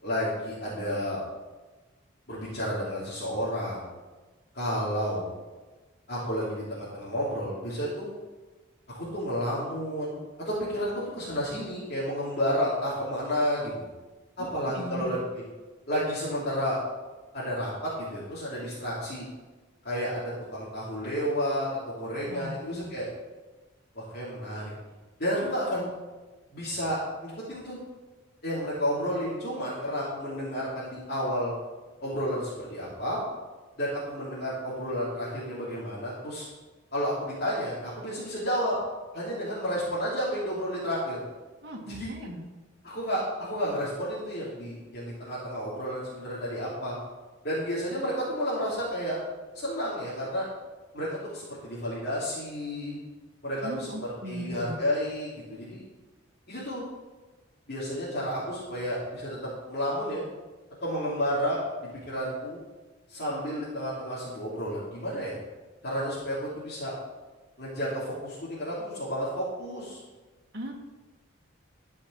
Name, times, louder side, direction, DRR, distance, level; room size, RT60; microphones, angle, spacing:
voice 1, 0.0-1.2 2.3-3.8 4.5-5.3 6.1-8.1 8.9-13.9 14.4-15.2 15.9-16.8 17.3-19.3 19.8-23.1 23.9-24.7 25.2-25.9 26.5-27.8 28.4-31.5 32.0-33.2 33.8-36.5 36.9-38.8 39.1-41.2 41.9-42.1 42.8-47.0 47.4-49.2 49.5-50.5 50.9-53.0 53.4-53.9 54.2-55.8 56.5-56.8 57.7-60.2 60.8-62.6 63.1-65.3 65.8-66.9 67.6-70.0, equal, 50° left, -8 dB, 3.0 m, -31 dB
voice 2, 14.4-15.1 22.3-22.9 41.6-42.4 53.6-54.8 70.5-70.7, equal, 50° right, -2 dB, 1.9 m, -38 dB
12.5 x 5.8 x 6.3 m, 1.2 s
head